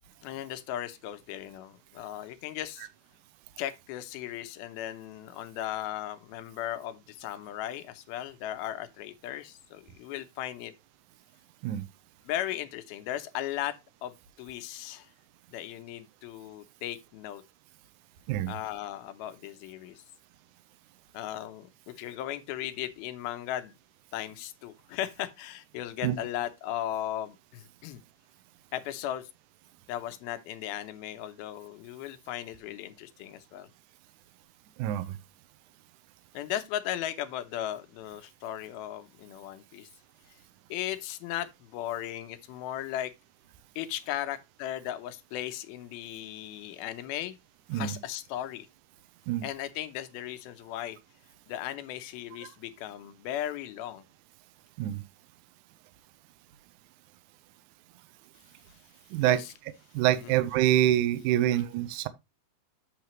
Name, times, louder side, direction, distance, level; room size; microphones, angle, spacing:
voice 1, 0.2-2.9 3.6-10.7 12.3-15.1 15.5-17.4 18.5-20.0 21.1-23.8 24.1-28.0 28.7-29.3 29.9-33.7 36.3-39.9 40.3-40.4 40.7-43.1 43.8-47.4 47.7-48.7 49.4-51.0 51.5-54.0 59.2-59.5 60.2-60.3, left 12 dB, 80° left, 2.6 m, -37 dB
voice 2, 34.8-35.2 47.7-48.0 49.3-49.5 52.4-52.5 54.8-55.0 59.1-59.4 59.9-62.1, right 13 dB, 85° right, 1.8 m, -26 dB
8.6 x 6.6 x 3.0 m
omnidirectional pair, 4.5 m